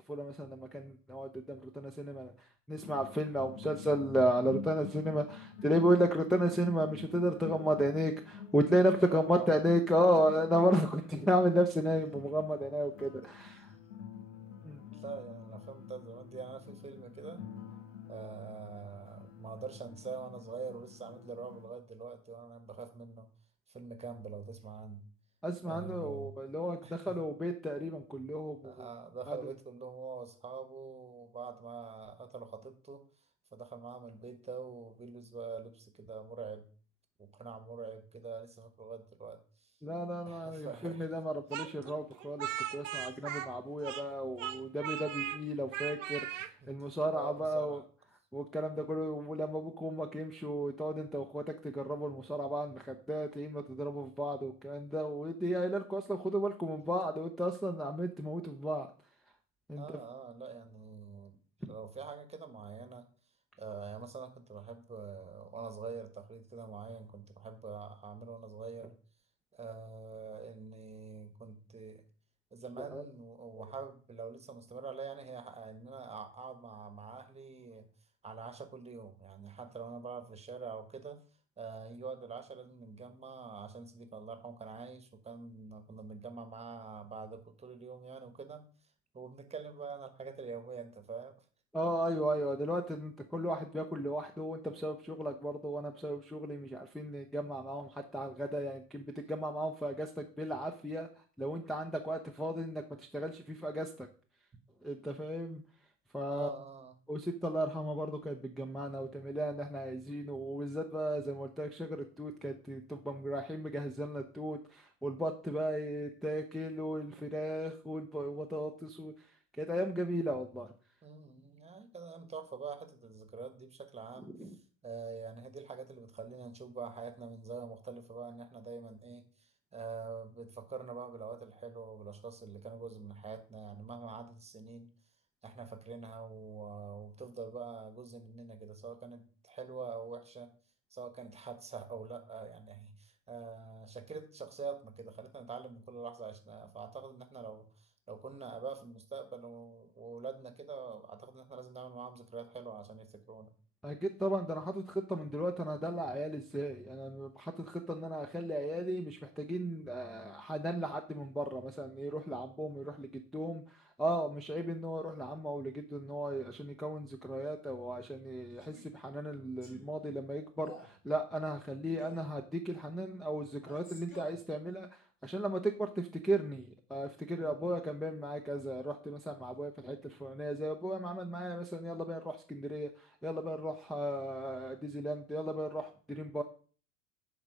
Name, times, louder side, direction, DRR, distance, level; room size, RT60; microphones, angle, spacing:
voice 1, 0.1-13.7 14.6-14.8 25.4-28.9 29.3-29.4 39.8-46.3 46.7-47.8 48.3-58.9 59.7-60.0 61.6-61.7 72.9-73.0 73.6-73.7 91.7-101.1 101.4-104.1 104.8-105.6 106.1-106.5 107.1-119.1 119.6-120.7 124.4-124.5 153.8-186.4, equal, ahead, 6 dB, 0.7 m, -34 dB
sound 1, 2.8-21.7, left 7 dB, 75° left, 1.0 m, -48 dB
voice 2, 9.1-9.5 10.1-10.4 14.9-17.4 18.1-23.3 23.7-25.1 25.7-26.4 26.8-27.2 28.6-33.0 33.5-36.7 37.2-39.8 40.3-41.1 42.9-43.2 46.6-46.8 47.1-47.8 59.8-61.4 61.7-63.1 63.6-69.0 69.5-72.0 72.5-77.9 78.2-81.2 81.6-88.7 89.1-91.4 106.3-106.9 121.0-134.9 135.4-140.5 140.9-153.5 177.4-177.7, right 5 dB, 15° right, 8 dB, 1.3 m, -45 dB
Speech, 41.5-44.1 44.4-45.4 45.7-46.5, right 12 dB, 75° right, 0.8 m, -38 dB
Male speech man speaking, 168.5-168.9 169.6-169.9 170.6-171.0 172.0-172.3 173.6-174.4, equal, 90° left, 3.0 m, -50 dB
10.5 x 4.0 x 4.9 m, 0.40 s
figure-of-eight pair, 75°, 38 cm